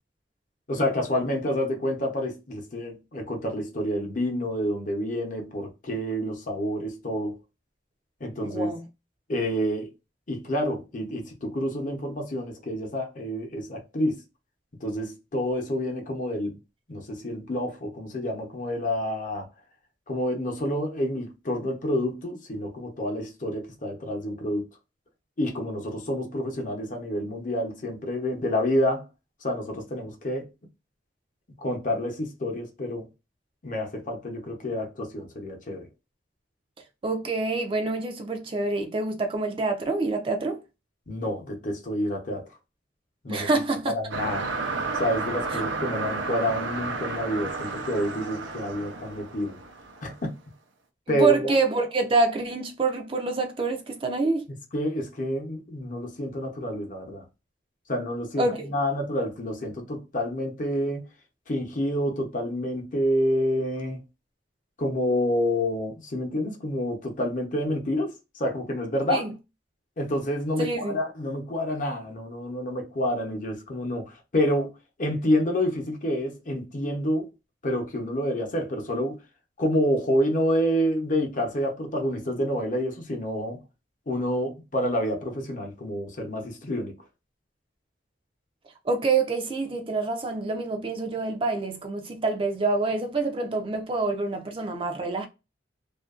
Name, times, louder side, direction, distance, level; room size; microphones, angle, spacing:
voice 1, 0.7-7.4 8.2-8.7 9.3-9.9 10.3-14.2 14.8-16.6 16.9-19.5 20.1-24.7 25.4-29.1 29.4-30.5 31.6-33.1 33.6-35.9 41.1-42.4 43.2-43.5 43.9-44.5 44.9-49.6 50.0-50.3 51.1-51.6 54.7-57.2 57.9-61.1 61.5-64.0 64.8-69.3 70.0-77.3 77.6-79.2 79.6-83.6 84.1-87.0, equal, 45° left, 0.8 m, -28 dB
voice 2, 8.4-8.9 37.0-40.6 43.3-43.9 44.3-44.4 45.5-45.6 51.1-54.5 58.4-58.7 69.1-69.3 70.6-71.0 88.8-95.3, right 3 dB, 30° right, 0.4 m, -26 dB
sound 1, 44.1-50.1, right 3 dB, 85° right, 0.6 m, -32 dB
2.7 x 2.5 x 2.4 m
head